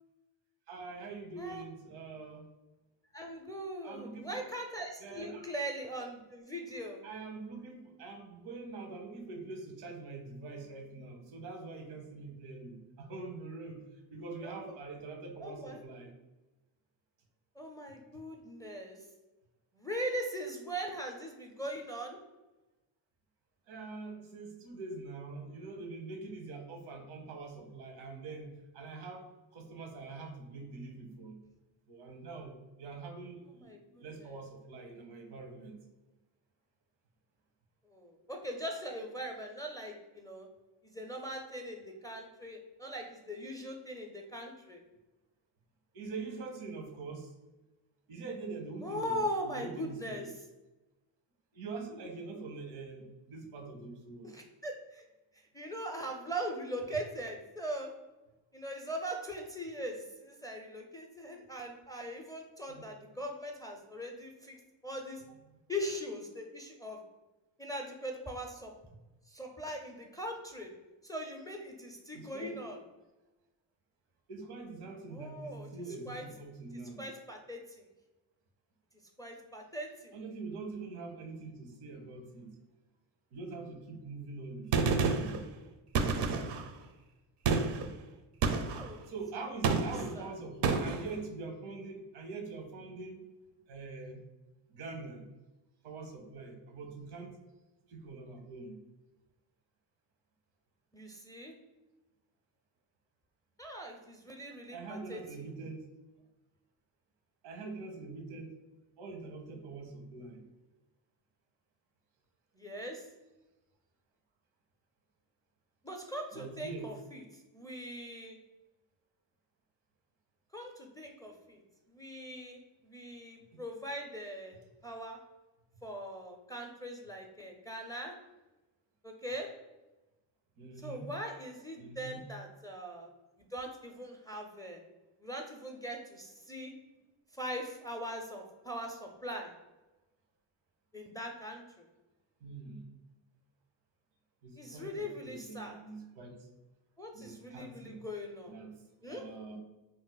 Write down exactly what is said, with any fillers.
Hi, how you doing? Uh, I'm I'm good. looking Why for. can't I see you Yeah, clearly on the video? I am looking for. I'm going out. I'm looking for a place to charge my device right now. So that's why you can see me clearly. I'm on the road because we have Oh, uh, interrupted power oh my, supply. oh my goodness. Really, since when has this been going on? Uh, since two days now, you know they've been making it their off and on power supply, and then and I have customers I have to make delivery for. For and now we are Oh having my less power goodness. supply in my environment. Oh. Okay, just your environment, not like, you know, it's a normal thing in the country, not like it's the usual thing in the country. It's a usual thing, of course. Is there a day that they won't take the Oh they my won't take the solar? goodness. You are like you're not from the, uh, this part of the world. You know, I have long relocated. So, you know, it's over twenty years since I relocated. And I even thought that the government has already fixed all these issues, the issue of inadequate power sup- supply in the country. So you mean it is still It's going quite on? it's quite disheartening that it Oh, it still is quite exists up to it is now. quite pathetic. It is quite pathetic. Honestly, we don't even have anything to say about it. We just have to keep moving on with life. Oh, it So is how is it? really How is power sad. supply? And yet we are founding, and yet we are founding uh, Ghana power supply, but we can't speak on our own. You see? Ah, it is really, really I have Ghana pathetic. celebrated. I have Ghana celebrated uninterrupted power supply. Yes. But come to But think yet, of it, we come to think of it, we we provide the power for countries like uh, Ghana, okay? So why mm-hmm, is it then mm-hmm. that uh, you don't even have, uh, you don't even get to see five hours of power supply in that country? Hmm. It's It's quite really, really pathetic sad. and it's quite What is really, really disheartening going on? that Hmm? uh,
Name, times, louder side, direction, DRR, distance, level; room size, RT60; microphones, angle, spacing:
voice 1, 0.7-2.5 3.8-4.4 5.0-5.5 7.0-13.8 14.1-16.1 23.7-29.2 29.5-31.4 31.9-33.7 34.0-35.8 45.9-47.3 48.1-50.3 51.5-54.3 62.7-62.9 72.1-72.6 74.3-77.0 80.1-82.5 83.3-85.4 89.1-93.2 93.7-94.2 94.7-95.2 95.8-97.4 97.9-98.8 104.7-105.8 107.4-108.5 109.0-110.4 116.3-116.9 123.5-123.6 130.6-131.1 131.8-132.2 142.4-142.8 144.4-146.4 147.1-148.0 148.5-149.6, right 3 dB, 80° right, 2 dB, 1.0 m, -44 dB
voice 2, 3.1-7.0 14.4-14.8 15.4-15.8 17.6-19.0 19.7-22.2 33.6-34.4 37.9-40.5 40.8-44.8 48.8-50.4 54.2-55.0 55.5-57.9 58.5-64.6 64.8-65.2 65.7-67.0 67.6-68.7 69.3-70.7 71.0-72.8 75.1-75.7 76.1-76.2 77.0-77.9 79.2-80.1 88.6-89.0 90.1-90.3 100.9-101.5 103.6-105.5 112.5-113.1 115.8-117.2 117.5-118.4 120.5-121.6 121.9-125.2 125.8-128.1 129.0-129.5 130.8-133.1 133.4-134.8 135.2-136.7 137.4-139.5 140.9-141.9 144.6-145.8 147.0-148.5 149.0-149.3, equal, 10° left, 1 dB, 0.4 m, -41 dB
Gunshot gunfire, 84.7-85.4 85.9-86.7 87.4-87.9 88.4-88.9 89.6-90.1 90.6-91.0, right 4 dB, 60° right, 0.6 m, -29 dB
2.7 x 2.0 x 3.9 m, 1.1 s
supercardioid pair, 65°, 47 cm